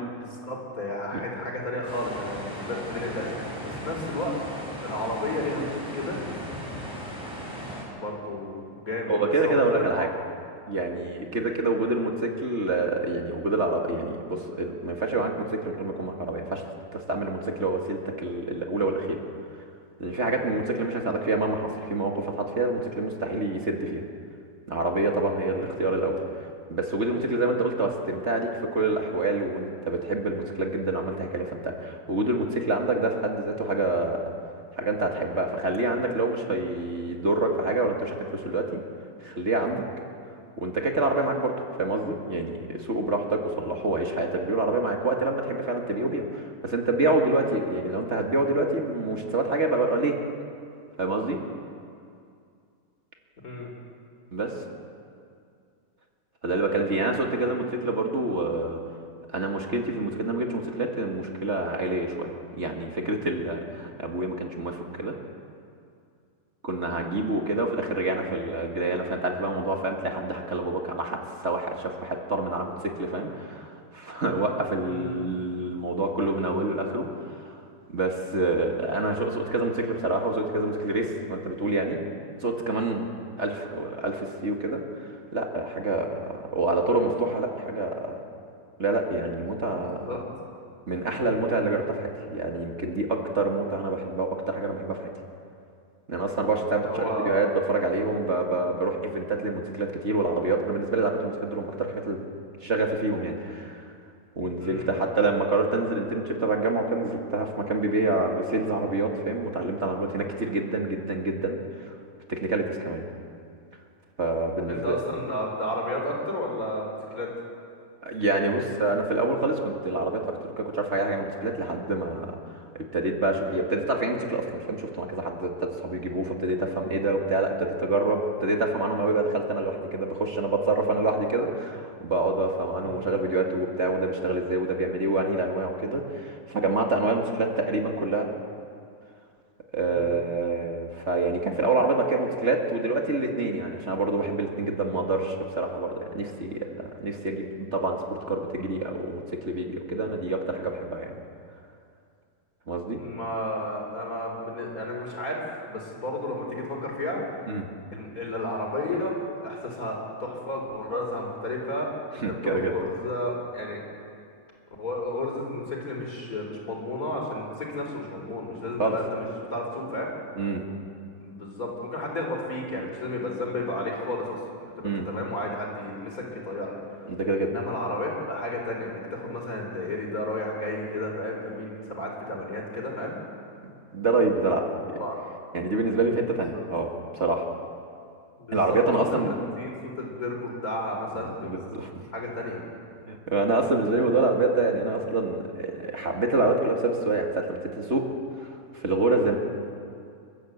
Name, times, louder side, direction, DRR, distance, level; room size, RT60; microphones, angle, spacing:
voice 1, 0.2-3.3 3.6-4.3 4.8-6.2 7.9-9.1 9.4-9.6 10.0-10.1 25.6-25.7 53.4-53.7 74.8-75.4 86.8-87.1 90.0-90.2 96.9-97.4 104.6-105.0 114.7-117.3 132.8-133.1 139.9-140.2 152.9-157.5 157.9-163.8 164.8-170.1 171.2-174.4 174.8-176.7 177.4-183.2 184.4-185.2 188.4-188.8 189.1-191.5 192.1-192.6, left 1 dB, 65° left, 0 dB, 4.5 m, -32 dB
sound 1, 1.9-7.8, equal, 5° right, 6.5 m, -37 dB
voice 2, 9.1-10.1 10.7-16.6 16.9-19.2 20.0-24.0 24.7-26.2 26.7-34.2 34.8-38.8 39.2-39.8 40.6-41.5 41.8-50.1 51.0-51.4 54.3-54.5 56.4-58.8 59.3-65.1 66.6-77.1 77.4-77.6 77.9-82.0 82.4-83.1 83.4-88.2 88.8-90.2 90.9-95.1 96.1-102.3 102.6-103.8 104.4-111.6 112.3-113.1 114.2-115.0 118.0-122.4 122.8-138.3 139.7-151.1 152.7-153.0 157.5-157.6 162.2-162.7 168.8-169.0 170.4-170.6 174.8-175.1 177.1-177.5 183.9-184.6 184.9-185.0 185.5-187.4 188.5-189.3 191.2-191.9 193.1-198.1 198.4-198.5 198.7-199.4, right 2 dB, 50° right, 2 dB, 2.1 m, -27 dB
28.5 x 13.0 x 8.0 m, 2.4 s
omnidirectional pair, 1.6 m